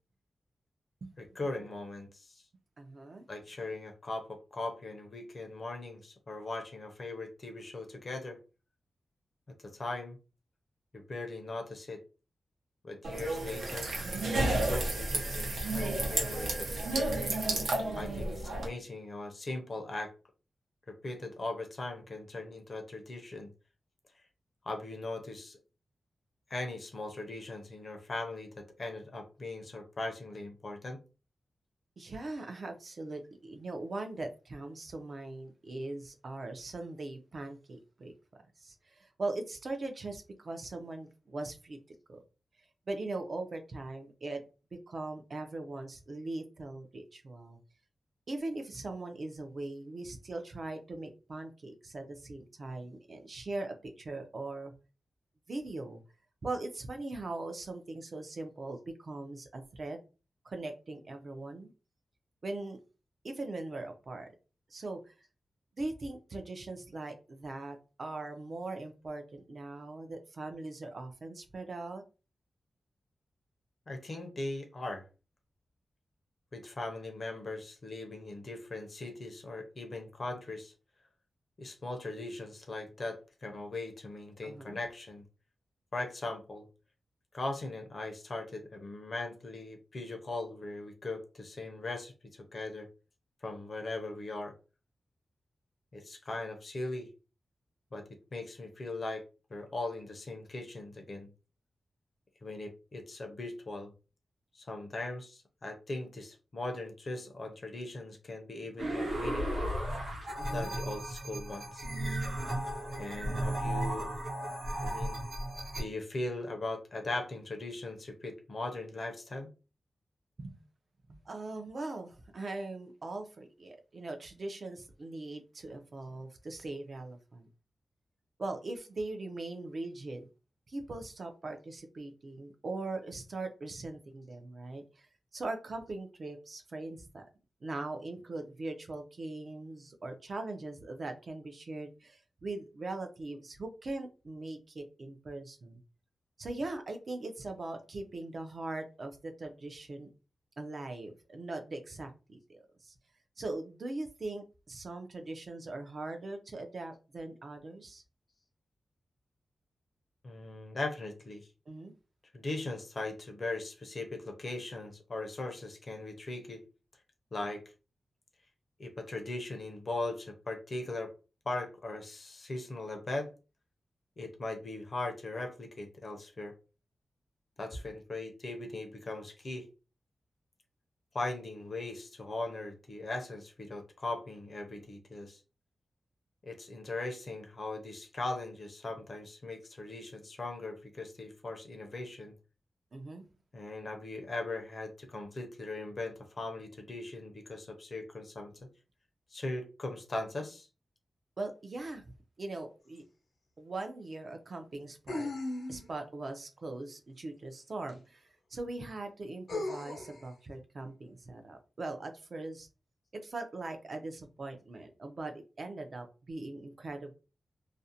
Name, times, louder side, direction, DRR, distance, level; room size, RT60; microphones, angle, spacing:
voice 1, 1.4-2.4 3.3-8.4 9.5-10.2 10.9-12.0 12.8-13.9 14.7-17.1 17.9-20.1 20.9-23.5 24.7-25.6 26.5-31.0 73.9-75.1 76.5-80.7 81.6-85.2 85.9-86.7 87.3-92.9 93.4-94.5 95.9-97.1 97.9-98.0 98.3-99.2 99.5-101.3 102.4-103.9 104.5-109.8 110.5-111.8 113.0-114.2 114.8-115.2 115.8-119.5 160.2-161.5 162.3-166.6 167.3-167.6 168.8-171.1 171.5-173.3 174.2-176.6 177.6-179.7 181.1-185.4 186.4-192.3 193.5-198.5 199.3-200.7, left 2 dB, 35° left, 4 dB, 0.5 m, -39 dB
voice 2, 2.8-3.3 17.9-18.3 32.0-38.1 38.6-41.8 42.1-42.2 42.9-44.4 44.9-47.6 48.3-54.7 55.5-56.0 56.4-60.0 60.4-61.7 62.4-62.8 63.2-64.3 64.7-65.3 65.8-72.0 84.4-84.8 110.4-110.7 120.4-120.6 121.1-127.5 128.4-130.3 130.7-137.2 137.6-145.8 146.4-150.1 150.6-152.9 153.4-158.0 161.7-161.9 192.9-193.2 201.4-202.1 202.4-203.0 203.6-205.3 205.7-212.7 213.1-217.1, right 2 dB, 40° right, 6 dB, 0.4 m, -40 dB
sound 1, 13.0-18.7, right 2 dB, 80° right, 0.7 m, -32 dB
sound 2, 108.8-115.8, right 1 dB, 60° right, 0.9 m, -35 dB
sound 3, 203.0-203.1 205.1-206.0 207.9-208.0 209.5-210.2, left 2 dB, 85° left, 0.6 m, -37 dB
2.4 x 2.1 x 2.6 m, 0.32 s
wide cardioid pair, 175°, 0 cm